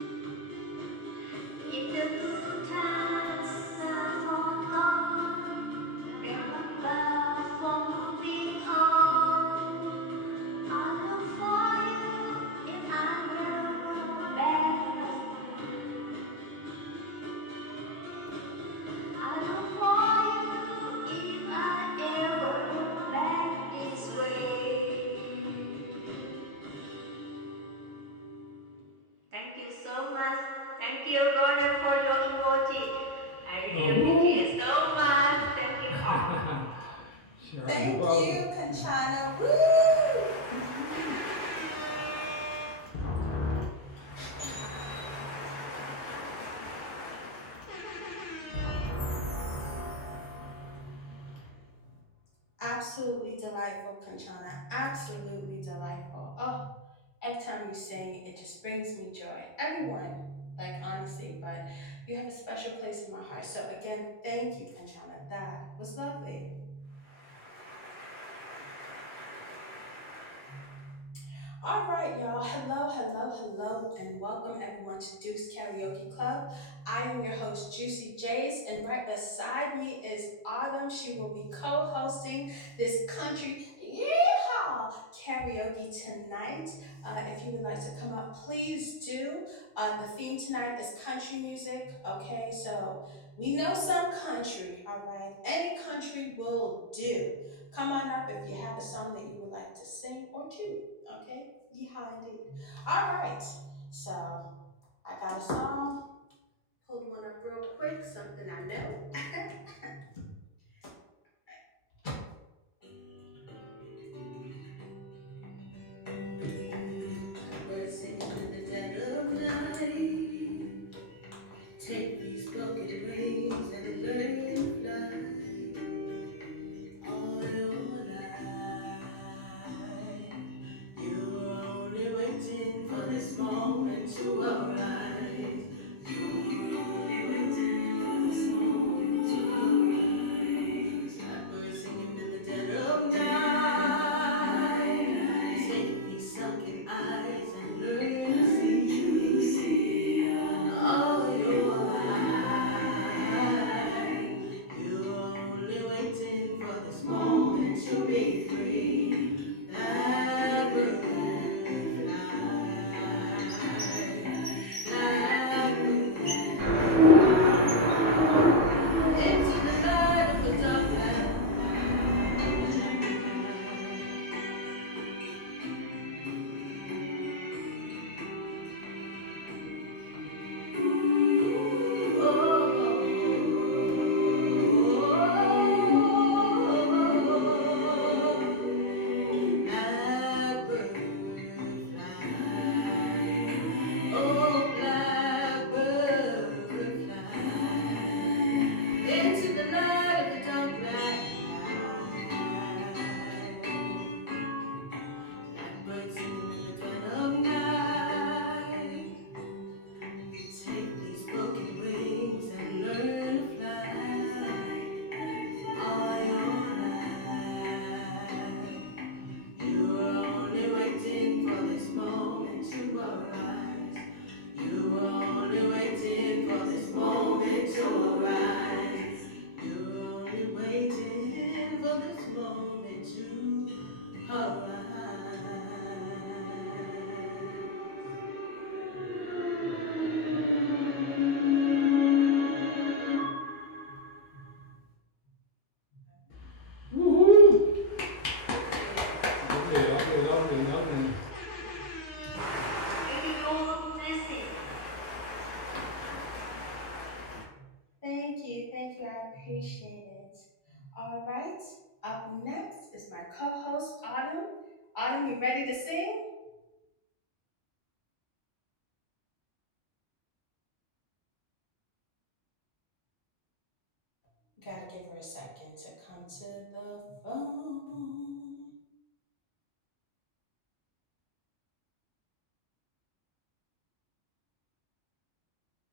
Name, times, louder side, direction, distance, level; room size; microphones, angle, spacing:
voice 1, 0.0-29.0 29.3-37.0 252.3-254.9, right 1 dB, 65° right, 1.3 m, -31 dB
voice 2, 33.7-34.4 35.9-38.4 38.7-38.9 40.3-48.9 246.9-253.6 254.0-257.4, left 1 dB, 60° left, 0.6 m, -29 dB
voice 3, 37.2-51.5 52.6-56.7 57.2-100.7 101.1-101.4 101.7-104.6 105.0-106.0 106.9-110.3 111.5-111.6 112.8-244.7 247.9-248.0 248.5-249.2 251.8-251.9 253.4-253.5 255.7-256.0 258.0-260.2 260.7-261.7 262.0-262.6 262.9-264.5 264.9-266.2 274.6-278.7, left 1 dB, 45° left, 1.1 m, -31 dB
sound 1, 163.5-164.0 164.3-165.7 166.0-166.5 166.8-168.6 169.0-169.8, equal, 50° right, 1.7 m, -38 dB
sound 2, 166.6-172.6, left 1 dB, 85° right, 1.0 m, -25 dB
3.0 x 3.0 x 2.4 m
omnidirectional pair, 1.2 m